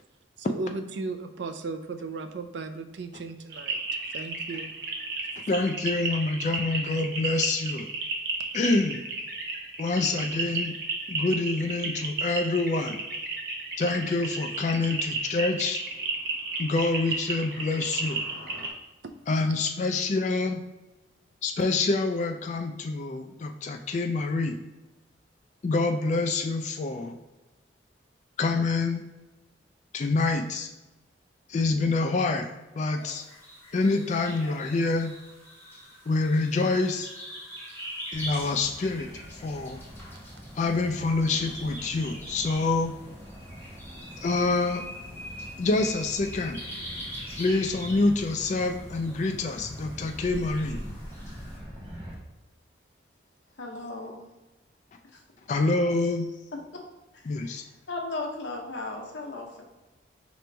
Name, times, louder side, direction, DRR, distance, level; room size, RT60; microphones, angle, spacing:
voice 1, 0.4-3.8 4.1-4.7 14.5-14.9 19.0-19.4, right 3 dB, 70° right, 8 dB, 0.4 m, -36 dB
sound 1, 3.5-18.7, right 4 dB, 55° right, 0.8 m, -33 dB
voice 2, 5.5-7.9 8.5-9.0 9.8-10.7 11.1-13.0 13.8-15.8 16.6-18.2 19.3-20.6 21.4-24.6 25.6-27.2 28.4-29.0 29.9-30.7 31.5-33.2 33.7-35.2 36.1-37.1 38.1-39.1 39.4-39.8 40.6-43.0 44.2-44.8 45.6-46.6 47.4-50.8 55.5-56.3 57.3-57.6, left 3 dB, 40° left, 5 dB, 0.3 m, -26 dB
sound 2, 33.0-51.6, equal, 15° left, 1.3 m, -43 dB
voice 3, 34.4-34.8 53.6-54.2 55.5-55.6 57.9-59.6, left 2 dB, 75° left, 0 dB, 1.0 m, -36 dB
Motor vehicle (road), 38.1-52.2, equal, 30° right, 0.9 m, -43 dB
5.0 x 3.0 x 3.3 m, 1.1 s
head